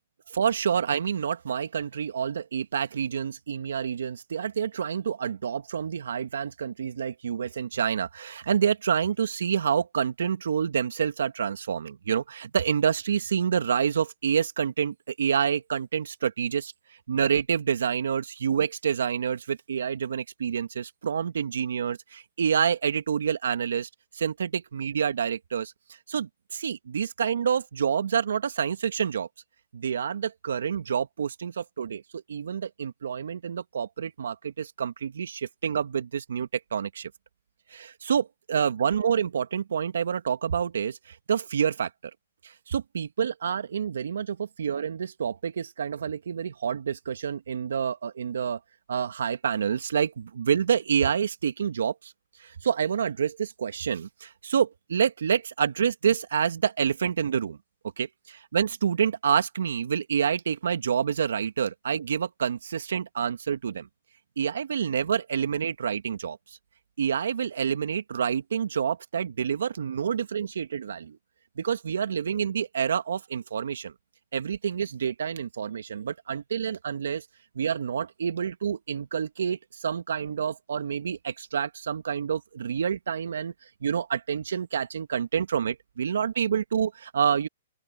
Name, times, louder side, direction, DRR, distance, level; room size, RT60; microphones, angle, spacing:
voice 1, 0.3-16.7 17.1-23.9 24.1-25.7 26.1-29.3 29.7-37.1 37.7-41.9 42.7-48.6 48.9-52.1 52.4-57.6 58.0-63.9 64.4-66.4 67.0-71.2 71.6-73.9 74.3-77.2 77.6-83.5 83.8-87.5, right 7 dB, 75° right, 2.3 m, -28 dB
open air
hypercardioid pair, 130°, 0 cm